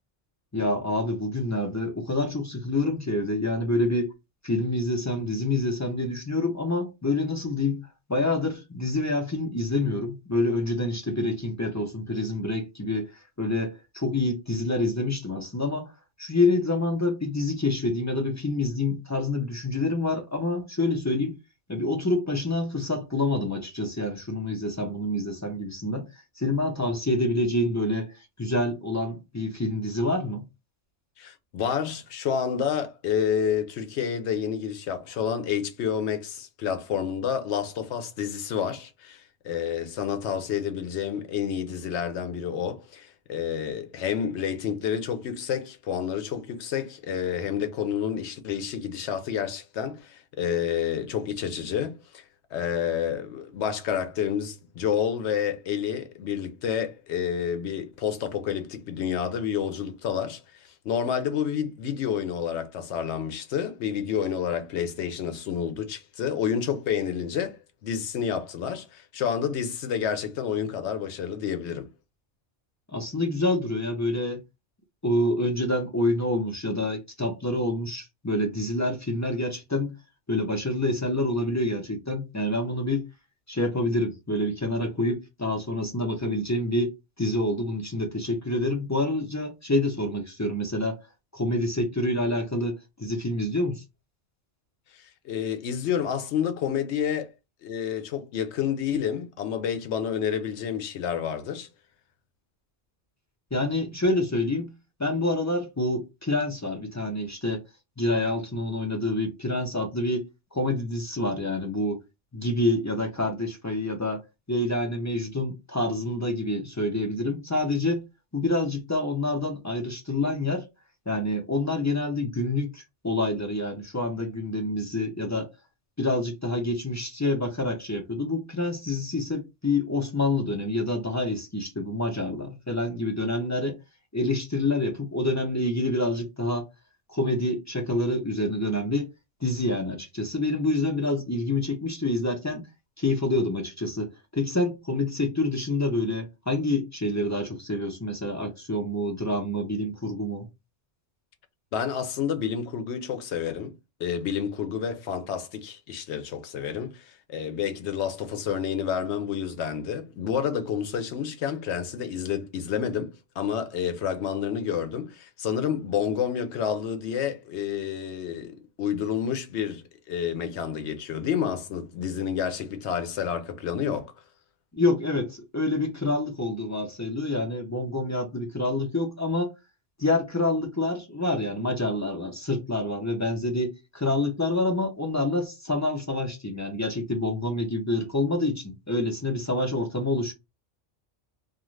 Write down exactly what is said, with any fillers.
Ya abi bugünlerde o kadar çok sıkılıyorum ki evde. Yani böyle bir film mi izlesem, dizi mi izlesem diye düşünüyorum ama böyle nasıl diyeyim? Bayağıdır dizi veya film izlemiyorum. Böyle önceden işte Breaking Bad olsun, Prison Break gibi böyle çok iyi diziler izlemiştim aslında ama şu yeni zamanda bir dizi keşfedeyim ya da bir film izleyeyim tarzında bir düşüncelerim var ama şöyle söyleyeyim. Ya bir oturup başına fırsat bulamadım açıkçası yani şunu mu izlesem bunu mu izlesem gibisinden. Senin bana tavsiye edebileceğin böyle güzel olan bir film dizi var mı? Var şu anda e, Türkiye'ye de yeni giriş yapmış olan H B O Max platformunda Last of Us dizisi var. E, sana tavsiye edebileceğim en iyi dizilerden biri o. E, hem reytingleri çok yüksek, puanları çok yüksek, e, hem de konunun işleyişi, gidişatı gerçekten e, çok iç açıcı. Ee, baş karakterimiz Joel ve Ellie birlikte e, bir post apokaliptik bir dünyada bir yolculuktalar. Normalde bu bir video oyunu olarak tasarlanmıştı. Bir video oyunu olarak PlayStation'a sunuldu, çıktı. Oyun çok beğenilince dizisini yaptılar. Şu anda dizisi de gerçekten oyun kadar başarılı diyebilirim. Aslında güzel duruyor ya böyle o önceden oyunu olmuş ya da kitapları olmuş böyle diziler, filmler gerçekten böyle başarılı eserler olabiliyor gerçekten. Yani ben bunu bir şey yapabilirim. Böyle bir kenara koyup daha sonrasında bakabileceğim bir dizi oldu. Bunun için de teşekkür ederim. Bu arada şey de sormak istiyorum. Mesela komedi sektörüyle alakalı dizi film izliyor musun? Ee, izliyorum. Aslında komediye e, çok yakın değilim ama belki bana önerebileceğim bir şeyler vardır. Yani şöyle söyleyeyim. Ben bu aralar bu Prens var. Bir tane işte Giray Altun'un oynadığı bir Prens adlı bir komedi dizisi var. Yani bu Gibi ya da Kardeş Payı ya da Leyla ile Mecnun tarzında gibi söyleyebilirim. Sadece bu birazcık daha onlardan ayrıştırılan yer. Yani onlar genelde günlük olayları yani şu anda gündemimizi ya da birazcık daha geçmişe bakarak şey yapıyordu. Bu Prens dizisi ise bir Osmanlı dönemi ya da daha eski işte bu Macarlar falan gibi dönemlere eleştiriler yapıp o dönemle ilgili birazcık daha komedi şakaları üzerine dönen bir dizi yani açıkçası. Benim bu yüzden biraz ilgimi çekmişti ve izlerken keyif alıyordum açıkçası. Peki sen komedi sektörü dışında böyle hangi şeyleri daha çok seviyorsun? Mesela aksiyon mu, dram mı, bilim kurgu mu? Ben aslında bilim kurguyu çok severim. Ee, bilim kurgu ve fantastik işleri çok severim. Ee, belki de Last of Us örneğini vermem bu yüzdendi. Bu arada konusu açılmışken Prens'i de izle- izlemedim ama e, fragmanlarını gördüm. Sanırım Bongomya Krallığı diye e, uydurulmuş bir e, mekanda geçiyor, değil mi? Aslında dizinin gerçek bir tarihsel arka planı yok. Yok, evet, öyle bir krallık olduğu varsayılıyor. Yani Bongomya adlı bir krallık yok ama diğer krallıklar var yani Macarlar var, Sırplar var ve benzeri krallıklar var ama onlarla sanal savaş diyeyim yani gerçekten Bongomya gibi bir ırk olmadığı için öylesine bir savaş ortamı oluşuyor.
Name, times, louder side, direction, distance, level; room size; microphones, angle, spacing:
voice 1, 0.5-4.1 4.4-7.8 8.1-13.1 13.4-15.9 16.2-21.4 21.7-26.1 26.4-30.4 72.9-74.4 75.0-79.9 80.3-83.0 83.5-86.9 87.2-91.0 91.3-93.8 103.5-104.7 105.0-107.6 108.0-110.2 110.5-112.0 112.3-114.2 114.5-118.0 118.3-120.6 121.1-125.5 126.0-133.7 134.1-136.6 137.1-139.1 139.4-142.6 143.0-150.5 174.7-179.5 180.0-190.3, left 2 dB, 25° left, 0.4 m, -27 dB
voice 2, 31.2-52.2 52.5-71.9 94.9-97.3 97.6-101.7 151.7-174.1, left 8 dB, 75° left, 0.9 m, -29 dB
2.5 x 2.4 x 3.1 m
omnidirectional pair, 1.2 m